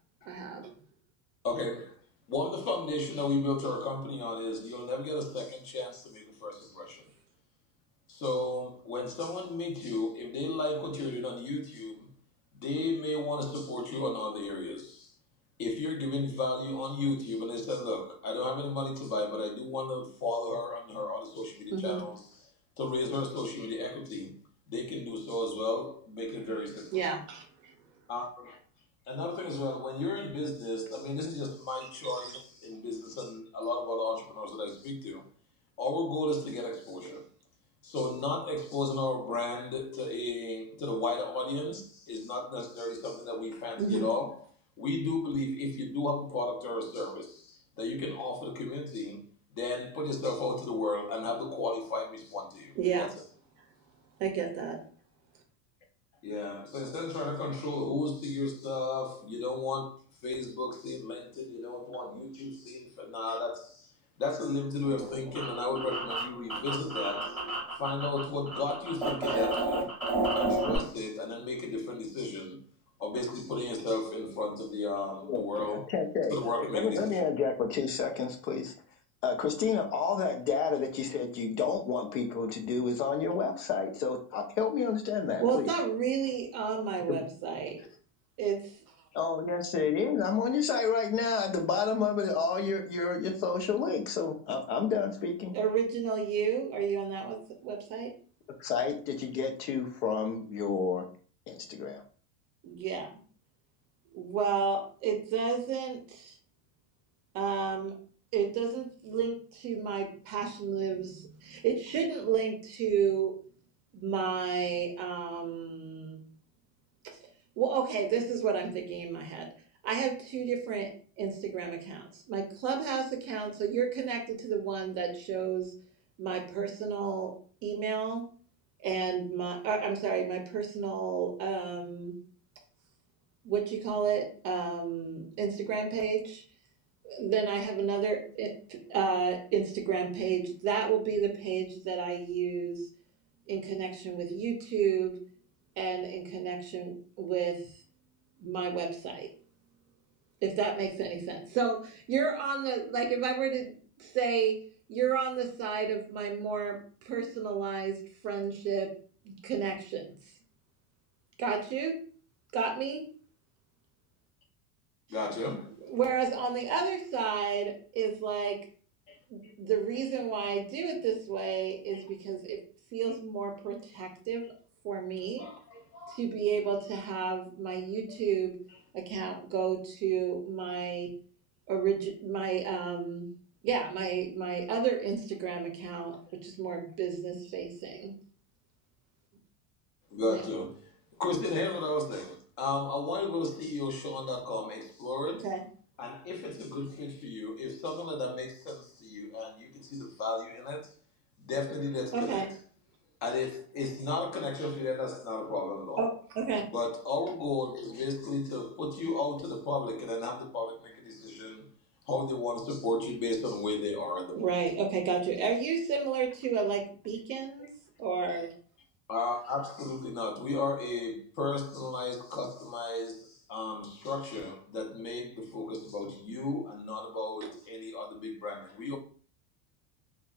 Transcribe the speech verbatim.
I have. Okay. One of the foundation that we built our company on is you'll never get a second chance to make a first impression. So when someone meets you, if they like what you're doing on YouTube, they may want to support you on other areas. If you're giving value on YouTube and they say, look, I don't have any money to buy, but I do want to follow her on her other social media mm-hmm. channels to raise her social media equity, they can do so as well, make it very simple. Yeah. Um, Another thing as well, when you're in business, I mean, this is just my choice in business and a lot of other entrepreneurs that I speak to. Our goal is to get exposure. So not exposing our brand to a to the wider audience is not necessarily something that we fancy mm-hmm. at all. We do believe if you do have a product or a service that you can offer the community, then put yourself out to the world and have the qualified respond to you. Yeah, I get that. Yeah, so instead of trying to control who sees your stuff, you don't want Facebook seeing LinkedIn, you don't want YouTube seeing, nah, that's that's a limited way of thinking, and I would recommend you revisit that, find out what got you thinking that way, address it, and then make a different decision of basically putting yourself in front of the um the world. Okay, so the world let, me, let me interject for two seconds, please. Uh, Christina, all that data that you said you don't want people to do is on your website. So uh, help me understand that, Well, please. It's not really on my website. It's Oh, yes, it is. I'm on your site right now. At the bottom of it, all your your, your social links. So uh, I'm done speaking. Original You. Are you on that website? Website that you get to from your Instagram. Yeah. Well, it doesn't. Um. It doesn't link to my Passion Lives. It shouldn't link to my, um, well, okay, this is what I'm thinking in my head. I have two different Instagram accounts. My Clubhouse account, so you're connected to the one that shows my personal email and my, uh, I'm sorry, my personal, um, what you call it, um, Instagram page. Then I have another uh, Instagram page. That will be the page that I use in connection with YouTube and in connection with my website, if that makes any sense. So you're on the, like if I were to say you're on the side of my more personalized friendship connections. Got you? Got me? Gotcha. Whereas on the other side is like, the reason why I do it this way is because it feels more protective for me to be able to have my YouTube account go to my origin, my um, yeah, my my other Instagram account, which is more business facing. Got you. Christine, here's what I was thinking. Um, I want to go to C E O Sean dot com, explore it. Okay. And if it's a good fit for you, if something like that makes sense to you and you can see the value in it, definitely let's okay. connect. And if it's not a connection for you, that's not a problem at all. Oh, okay. But our goal is basically to put you out to the public and then have the public make a decision how they want to support you based on where they are at the moment. Right. Okay. Got you. Are you similar to a, like Beacons or? Uh, absolutely not. We are a personalized, customized um, structure that make the focus about you and not about any other big brand. We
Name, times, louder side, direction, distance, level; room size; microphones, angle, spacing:
voice 1, 0.3-0.7 21.7-22.0 26.9-27.7 32.0-32.3 43.8-44.1 52.8-53.1 54.2-54.8 69.2-69.4 85.4-87.8 88.4-88.8 95.5-98.1 102.6-103.1 104.1-106.4 107.3-108.0 108.3-113.3 113.9-116.2 117.6-119.5 119.8-120.9 121.2-125.7 126.2-127.3 127.6-128.3 128.8-132.1 133.4-136.4 137.0-142.9 143.5-145.2 145.8-147.6 148.4-149.3 150.4-153.7 154.0-154.6 154.9-156.8 157.0-158.9 159.2-160.0 161.4-162.0 162.5-163.0 165.8-168.6 169.3-172.6 172.9-174.5 174.8-175.5 176.1-178.6 178.9-181.1 181.7-183.3 183.6-188.2 190.3-190.4 195.4-195.6 202.1-202.5 206.0-206.1 206.3-206.6 214.3-217.7 218.0-218.5, right 6 dB, 35° right, 0.5 m, -31 dB
voice 2, 1.4-2.0 2.3-7.1 8.1-12.1 12.5-15.1 15.6-22.3 22.8-24.3 24.7-27.1 28.1-28.6 29.1-35.2 35.8-37.2 37.8-44.4 44.8-49.2 49.5-53.1 56.2-63.9 64.2-67.4 67.8-69.9 70.4-72.6 73.0-75.9 76.3-77.2 87.8-87.9 165.1-165.7 169.1-169.2 169.4-169.5 171.9-172.0 175.4-176.2 178.1-178.2 180.7-180.8 190.1-190.9 191.2-195.5 196.0-200.9 201.4-202.5 203.2-206.1 206.7-211.7 212.1-214.5 219.1-229.0, left 3 dB, 40° left, 0.6 m, -34 dB
sound 1, 64.8-68.2 68.5-70.8, right 2 dB, ahead, 0.9 m, -31 dB
voice 3, 75.9-78.7 79.2-85.7 87.1-87.2 89.1-95.5 98.6-101.0 101.5-102.0, left 6 dB, 90° left, 0.7 m, -30 dB
2.7 x 2.3 x 2.3 m
supercardioid pair, 160°, 44 cm